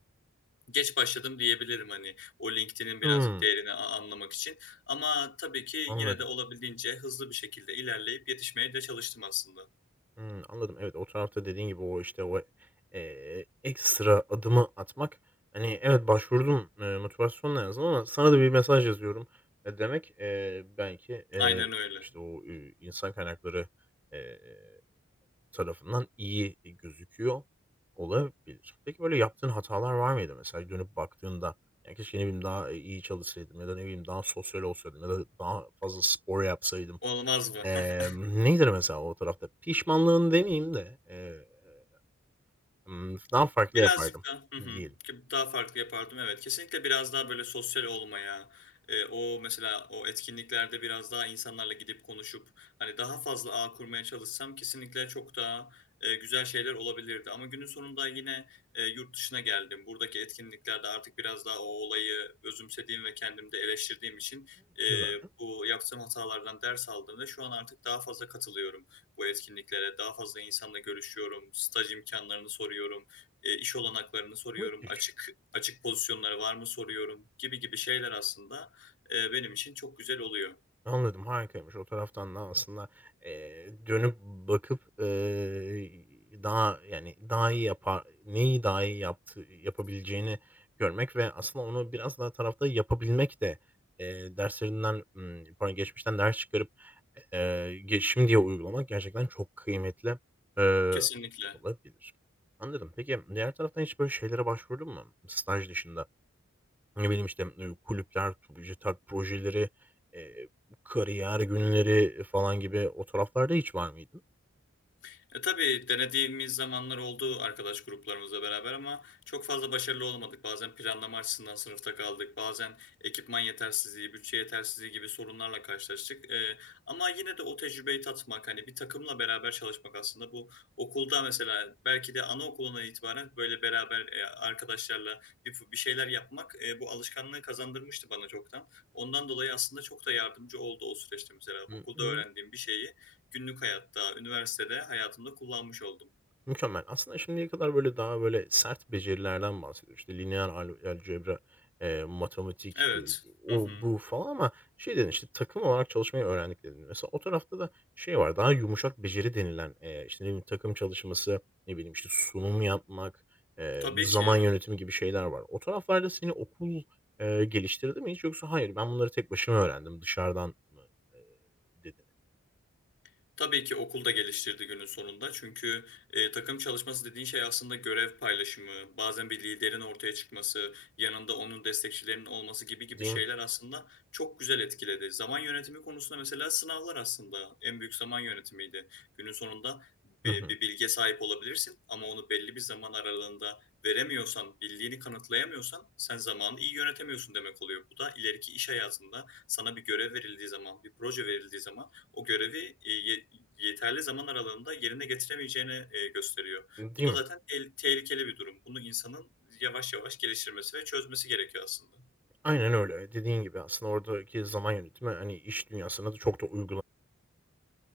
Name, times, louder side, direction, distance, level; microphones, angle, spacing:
voice 1, 0.7-9.7 21.4-22.1 37.0-38.2 43.7-80.6 100.9-101.6 115.0-146.1 152.8-153.2 153.5-153.8 163.8-164.4 173.4-203.2 203.6-211.9, left 6 dB, 55° left, 3.6 m, -35 dB
voice 2, 3.0-3.4 5.9-6.2 10.2-12.4 12.9-15.1 15.5-19.3 19.6-21.6 22.2-23.7 24.1-24.6 25.5-27.4 28.0-28.6 28.9-31.5 31.8-37.0 37.6-39.4 39.7-41.8 42.9-44.1 44.6-44.9 64.9-65.1 74.6-75.0 80.9-82.9 83.2-86.0 86.3-90.4 90.8-93.6 94.0-96.9 97.3-100.2 100.6-101.1 101.6-101.7 102.0-102.1 102.6-106.0 107.0-109.7 110.1-110.5 110.9-114.1 141.7-142.2 146.5-149.8 150.1-151.4 151.8-152.7 153.4-154.5 154.8-157.7 158.0-161.4 161.7-163.1 163.6-166.8 167.2-170.5 183.0-183.2 190.2-190.5 206.8-207.2 212.4-216.8, equal, 10° right, 3.9 m, -30 dB
head